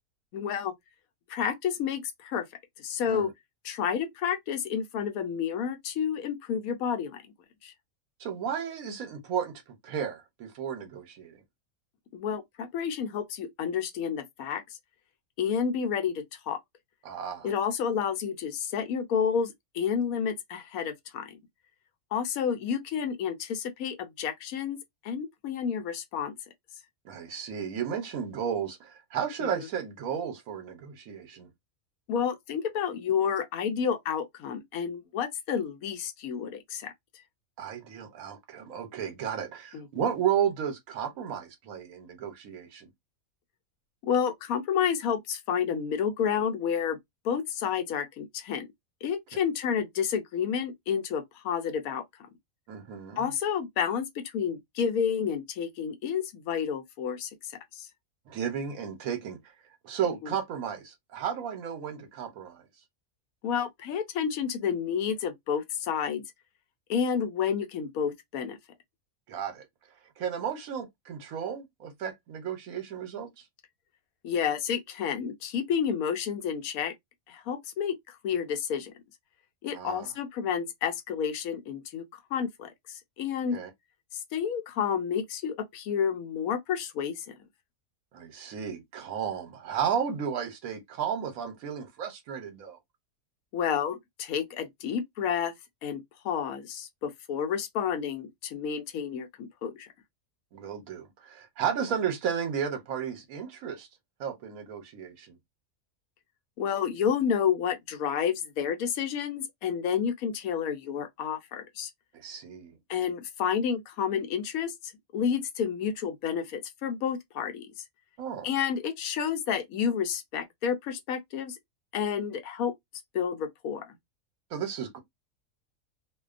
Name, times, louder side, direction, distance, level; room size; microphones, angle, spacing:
voice 1, 0.3-0.7 1.3-2.5 2.8-3.3 3.6-7.2 7.6-7.7 12.1-14.6 15.4-16.6 17.4-21.4 22.1-24.8 25.0-26.4 29.4-29.7 32.1-36.9 39.7-40.1 44.0-47.0 47.2-48.7 49.0-52.0 53.2-57.3 57.7-57.9 60.0-60.4 63.4-66.2 66.9-68.6 74.2-76.9 77.3-78.9 79.6-82.0 82.3-83.6 84.3-87.4 93.5-95.5 95.8-99.9 106.6-111.9 112.9-117.7 118.4-121.6 121.9-122.7 123.1-123.9, left 7 dB, 80° left, 1.0 m, -30 dB
voice 2, 8.2-9.5 9.8-11.4 17.0-17.5 27.0-31.5 37.6-42.9 52.7-53.2 58.3-59.4 59.8-62.6 69.3-69.7 70.2-73.3 79.7-80.1 83.5-83.7 88.1-92.8 100.5-103.9 104.2-105.4 112.1-112.8 118.2-118.5 124.5-125.0, right 8 dB, 75° right, 1.2 m, -33 dB
2.6 x 2.2 x 2.4 m
omnidirectional pair, 1.5 m